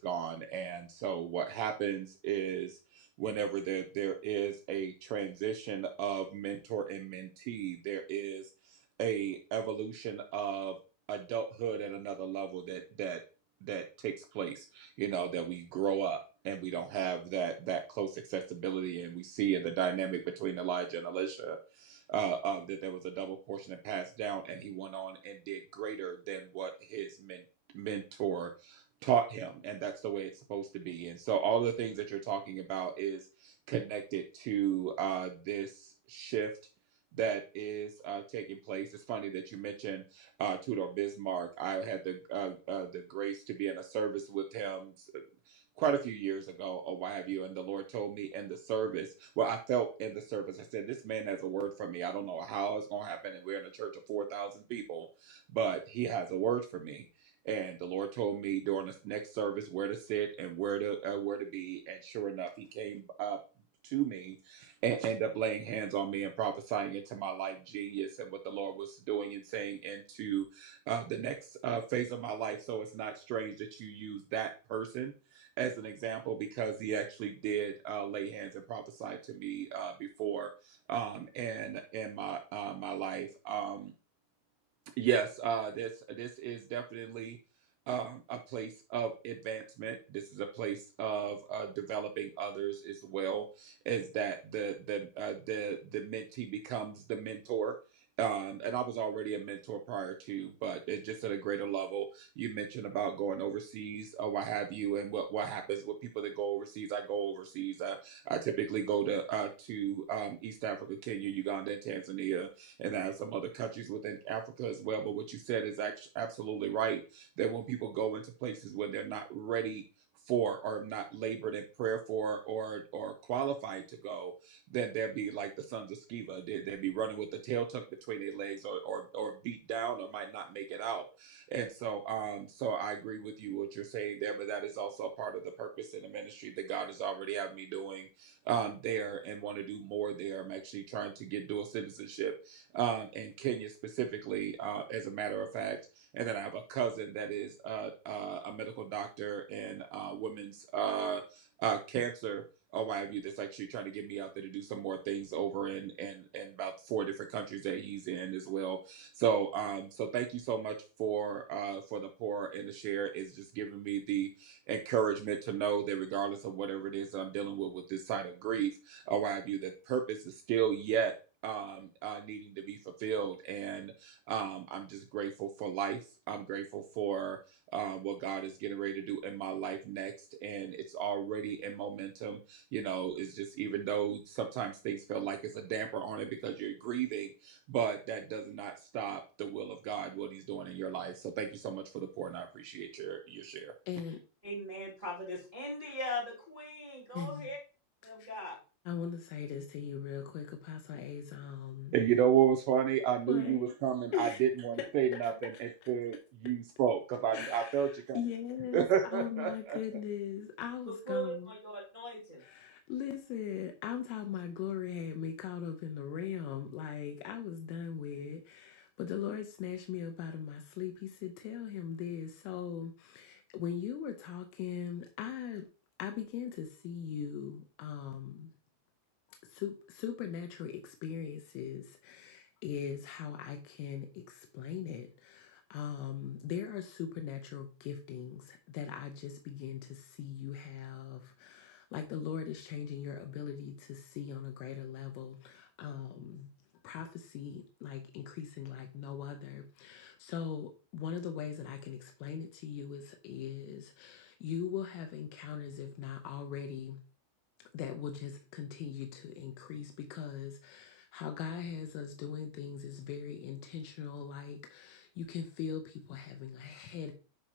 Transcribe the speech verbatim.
gone. And so what happens is whenever there, there is a transition of mentor and mentee, there is a evolution of adulthood at another level that that that takes place, you know, that we grow up and we don't have that that close accessibility. And we see in the dynamic between Elijah and Elisha uh, uh, that there was a double portion that passed down, and he went on and did greater than what his men- mentor taught him. And that's the way it's supposed to be. And so all the things that you're talking about is connected to uh, this shift that is uh, taking place. It's funny that you mentioned uh, Tudor Bismarck. I had the uh, uh, the grace to be in a service with him quite a few years ago, or what have you, and the Lord told me in the service, well, I felt in the service, I said, this man has a word for me. I don't know how it's going to happen, and we're in a church of four thousand people, but he has a word for me. And the Lord told me during the next service where to sit and where to uh, where to be, and sure enough, he came up to me and end up laying hands on me and prophesying into my life genius and what the Lord was doing and saying into uh, the next uh, phase of my life. So it's not strange that you use that person as an example, because he actually did uh, lay hands and prophesy to me uh, before um, and in my uh, my life. Um, yes, uh, this this is definitely um, a place of advancement. This is a place of uh, developing others as well. Is that the the uh, the the mentee becomes the mentor. Um, and I was already a mentor prior to, but it's just at a greater level. You mentioned about going overseas or what have you, and what, what happens with people that go overseas. I go overseas. I, I typically go to uh, to um, East Africa, Kenya, Uganda, and Tanzania, and I have some other countries within Africa as well. But what you said is actually absolutely right, that when people go into places when they're not ready for, or not labored in prayer for, or or qualified to go, then they'd be like the sons of Sceva. They'd, they'd be running with the tail tucked between their legs, or, or or beat down, or might not make it out. And so um so I agree with you what you're saying there, but that is also a part of the purpose in the ministry that God has already had me doing um there, and want to do more there. I'm actually trying to get dual citizenship um in Kenya specifically, uh, as a matter of fact. And then I have a cousin that is uh, uh, a medical doctor in uh, women's uh, uh, cancer, or what have you, that's actually trying to get me out there to do some more things over in, in, in about four different countries that he's in as well. So um, so thank you so much for uh, for the pour and the share. It's just giving me the encouragement to know that regardless of whatever it is I'm dealing with with this side of grief, or what have you, that purpose is still yet um uh needing to be fulfilled. And um I'm just grateful for life. I'm grateful for uh, what God is getting ready to do in my life next, and it's already in momentum. You know, it's just, even though sometimes things feel like it's a damper on it because you're grieving, but that does not stop the will of God, what he's doing in your life. So thank you so much for the pour, and I appreciate your your share. And Amen. Prophetess India, the queen. Go ahead, of God. I want to say this to you real quick, Apostle Azon. And you know what was funny? I knew you What? was coming. I didn't want to say nothing until you spoke, because I, I felt you coming. Yes. Oh my goodness. I was Put going. on your anointing. Listen, I'm talking about glory had me caught up in the realm. Like I was done with it. But the Lord snatched me up out of my sleep. He said, tell him this. So when you were talking, I I began to see you um su- supernatural experiences is how I can explain it. Um, there are supernatural giftings that I just begin to see you have. Like the Lord is changing your ability to see on a greater level. Um, prophecy, like increasing like no other. So one of the ways that I can explain it to you is, is you will have encounters, if not already, that will just continue to increase, because how God has us doing things is very intentional. Like you can feel people having a head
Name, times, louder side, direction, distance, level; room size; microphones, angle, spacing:
voice 1, 0.0-10.8 11.1-13.2 13.6-16.2 16.5-27.4 27.7-36.5 37.1-63.4 63.8-83.9 85.0-87.4 87.9-97.8 98.2-119.8 120.3-152.4 152.7-171.1 171.4-176.0 176.3-193.7 201.9-208.2 208.7-209.8, right 9 dB, 80° right, 2.5 m, -35 dB
voice 2, 193.9-194.2 197.1-197.5 198.0-198.3 198.9-202.0 203.3-203.7 204.1-204.4 204.8-204.9 205.8-205.9 207.3-208.9 209.1-211.5 212.4-225.7 226.0-228.5 229.5-246.5 246.8-257.0 257.7-267.1, left 8 dB, 90° left, 3.3 m, -40 dB
voice 3, 194.4-197.6 198.0-198.5 210.9-212.4, equal, 40° right, 0.6 m, -39 dB
10.5 x 5.5 x 2.8 m
omnidirectional pair, 5.7 m